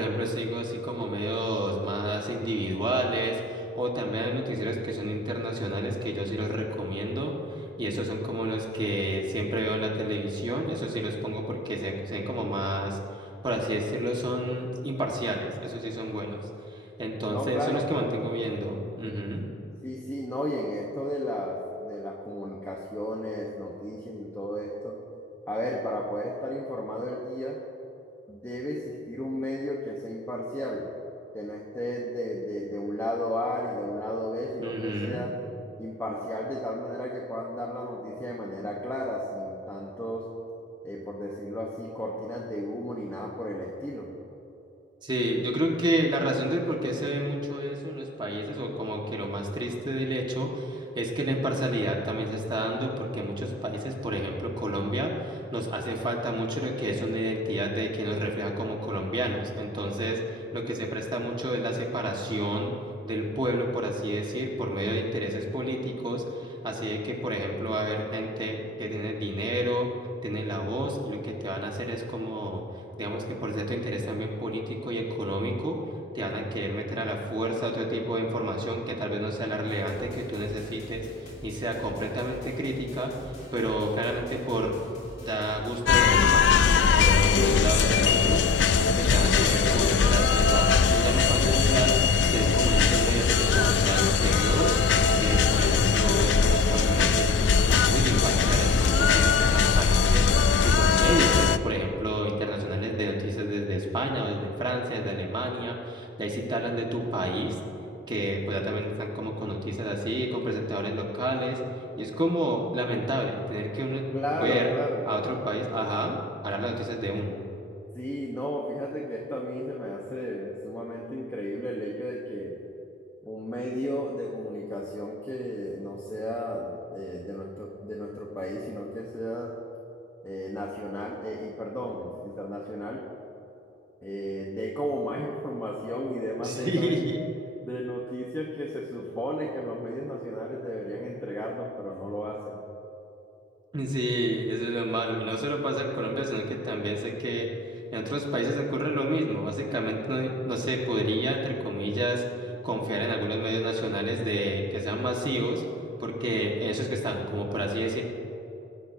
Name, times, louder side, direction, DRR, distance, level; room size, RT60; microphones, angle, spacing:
voice 1, 0.0-16.4 16.7-19.4 34.6-35.2 45.0-62.7 63.0-69.9 70.2-72.6 73.0-75.8 76.1-84.7 85.2-91.9 92.3-94.7 95.2-107.6 108.1-111.6 112.0-114.0 114.4-114.6 115.1-116.2 116.4-117.4 136.4-137.2 143.7-155.6 156.0-158.0, right 1 dB, 25° right, 0 dB, 1.7 m, -30 dB
voice 2, 17.3-17.9 19.8-25.0 25.5-27.6 28.3-30.9 31.3-35.3 35.8-40.3 40.8-44.1 114.1-115.1 117.9-122.5 123.2-129.5 130.2-133.0 134.0-137.1 137.6-142.6, equal, 15° left, -3 dB, 1.2 m, -33 dB
sound 1, 79.7-86.2, equal, 40° left, 2.7 m, -45 dB
sound 2, 85.9-101.6, left 5 dB, 80° left, 0.4 m, -21 dB
24.5 x 11.0 x 2.8 m, 2.9 s
head